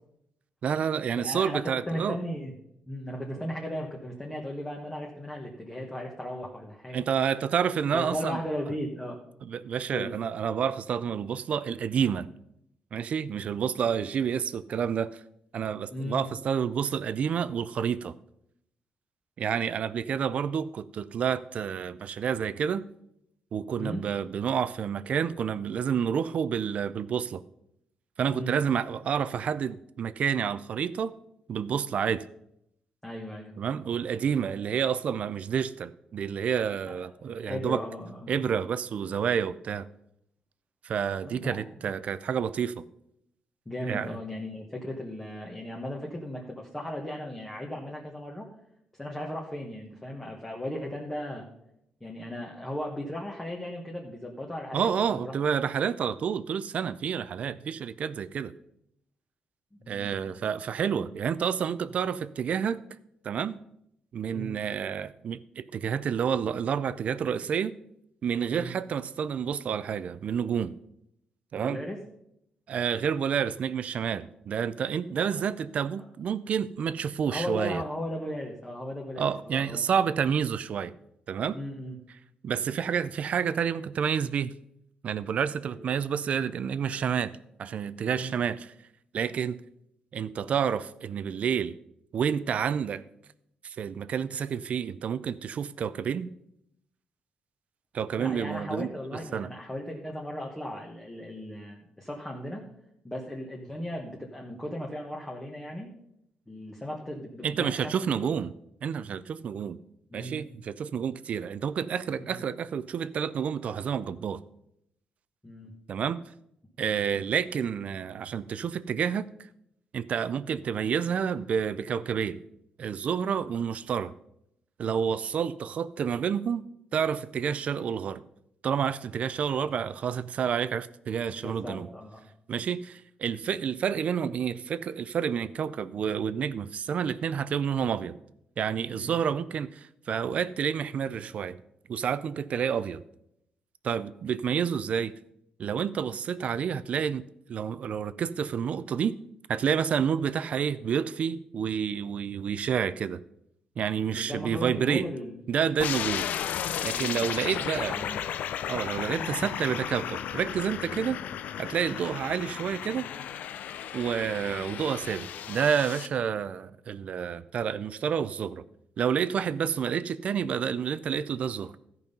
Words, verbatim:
لا لا لا، يعني الصور انا كنت بتاعت اه. مستني مم، انا كنت مستني حاجه تانية، كنت مستني هتقول لي بقى ان انا عرفت منها الاتجاهات وعرفت اروح ولا انت حاجه. انت تعرف ان انا بس اصلا، مره واحده لذيذ اه. ب- باشا، قول. انا انا بعرف استخدم البوصله القديمه، ماشي، مش البوصله الجي بي اس والكلام ده. انا بس امم. بعرف استخدم البوصله القديمه والخريطه. يعني انا قبل كده برضو كنت طلعت آه، مشاريع زي كده، وكنا امم. ب- بنقع في مكان كنا ب- لازم نروحه بال- بالبوصله. فانا كنت امم. لازم اعرف احدد مكاني على الخريطه بالبوصله عادي. ايوه ايوه. تمام. والقديمه اللي هي اصلا ما- مش ديجيتال، دي اللي هي يعني ابره دوبك اه. ابره بس وزوايا وبتاع. فدي لا كانت كانت حاجه لطيفه جامد اه، يعني. يعني فكره ال يعني عامه فكره انك تبقى في صحراء دي انا يعني عايز اعملها كذا مره. بس انا مش عارف اروح فين يعني انت فاهم، فوادي الحيتان ده يعني انا هو بيتراح رحلات يعني وكده بيظبطوا على رحلات اه اه، ولا بتبقى رحت؟ رحلات على طول طول السنه، في رحلات في شركات زي كده. مم. آه، ف- فحلوه يعني، انت اصلا ممكن تعرف اتجاهك تمام من مم. آه، من اتجاهات اللي هو ال- الاربع اتجاهات الرئيسيه، من غير مم. حتى ما تستخدم بوصله ولا حاجه، من نجوم. تمام. بولاريس. آه غير بولارس، نجم الشمال ده، انت انت ده اه بالذات انت ممكن ممكن ما تشوفوش هو ده شويه. هو ده بولاريس اه هو ده بولاريس اه اه يعني اه. صعب تمييزه شويه. تمام. امم. بس في حاجه في حاجه تانية ممكن تميز بيها. يعني بولارس انت بتميزه بس نجم الشمال عشان اتجاه امم. الشمال. لكن انت تعرف ان بالليل وانت عندك في المكان اللي انت ساكن فيه، انت ممكن تشوف كوكبين. كوكبين لا بيبقوا يعني انا موجودين حاولت طول والله، يعني السنه. انا حاولت كذا مره اطلع ال ال ال السطح عندنا. بس ال- الدنيا بتبقى من كتر ما فيها انوار حوالينا يعني السماء بت- بت- انت بتبان مش هتشوف خافته كده. نجوم، انت مش هتشوف نجوم، ماشي، مم. مش هتشوف نجوم كتيره. انت ممكن اخرك مم. اخرك اخرك تشوف الثلاث نجوم بتوع حزام الجبار. مم. تمام. آه لكن آه عشان تشوف اتجاهك، انت ممكن تميزها ب- بكوكبين، الزهره والمشتري. لو وصلت خط ما بينهم تعرف اتجاه الشرق والغرب. طالما عرفت اتجاه الشرق والغرب خلاص، انت سهل عليك، عرفت اتجاه الشمال بالظبط والجنوب. اه. ماشي. الف... الفرق بينهم ايه؟ الفكر الفرق بين الكوكب و... والنجم في السماء، الاثنين هتلاقيهم لونهم ابيض. يعني مم. الزهره ممكن في اوقات تلاقيه محمر شويه، وساعات ممكن تلاقيه ابيض. طيب بتميزه ازاي؟ لو انت بصيت عليه هتلاقي إن- لو لو ركزت في النقطه دي هتلاقي مثلا النور بتاعها ايه، بيطفي وي... وي... ويشع كده، يعني مش مش ده المفروض النجوم بيفايبريت. ال... ده ده النجوم. لكن لو لقيت بقى، اه لو لقيتها ثابته يبقى ده كوكب. ركز انت كده هتلاقي ضوءها عالي شويه كده، و- وضوءها ثابت. ده يا باشا ال- بتاع ده المشتري والزهره. لو لقيت واحد بس وما لقيتش التاني، يبقى ده اللي انت لقيته ده الزهره.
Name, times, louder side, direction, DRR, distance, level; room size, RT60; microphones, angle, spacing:
voice 1, 0.6-2.2 6.9-8.4 9.4-12.3 12.9-15.2 15.5-18.1 19.4-22.8 23.5-27.4 28.2-31.1 31.5-32.2 33.6-37.8 38.3-39.9 40.8-42.8 43.8-44.1 54.7-58.5 59.9-62.8 63.2-63.6 64.1-67.7 68.2-70.7 71.5-71.8 72.7-77.8 79.2-80.9 81.3-81.6 82.4-84.5 85.0-87.3 87.6-88.7 89.1-89.6 90.1-91.7 92.1-93.0 93.6-96.3 97.9-98.9 99.3-99.5 107.4-108.5 108.8-109.8 110.1-114.4 115.9-116.2 116.8-119.3 119.9-122.4 122.8-124.1 124.8-126.6 126.9-128.2 128.6-131.9 132.5-138.2 138.6-141.6 141.9-143.0 143.8-145.1 145.6-147.2 147.5-149.2 149.5-153.2 153.8-155.1 155.5-156.3 156.8-158.0 158.7-161.2 161.6-163.1 163.9-168.6 169.0-171.7, right 7 dB, 55° right, 16 dB, 0.5 m, -29 dB
voice 2, 1.2-2.5 2.9-7.0 7.9-9.2 9.9-10.2 15.9-16.3 23.8-24.0 28.3-28.6 33.0-33.5 36.9-37.0 37.2-38.3 41.2-41.9 43.7-48.5 48.9-51.4 52.0-55.3 59.8-60.4 64.3-64.6 68.5-68.7 71.5-72.0 75.1-75.5 77.3-80.1 81.5-82.0 85.7-85.9 88.1-88.3 89.3-89.5 98.1-102.6 103.0-105.9 106.5-107.9 110.1-110.4 112.2-112.4 115.4-115.7 116.8-117.2 131.3-132.3 138.9-139.2 154.1-155.4 156.9-158.2 164.0-164.1, equal, 10° left, -1 dB, 1.2 m, -37 dB
sound 1, 155.8-166.1, left 9 dB, 80° left, 0.5 m, -34 dB
13.5 x 5.4 x 5.4 m, 0.78 s
cardioid pair, 125°, 3 cm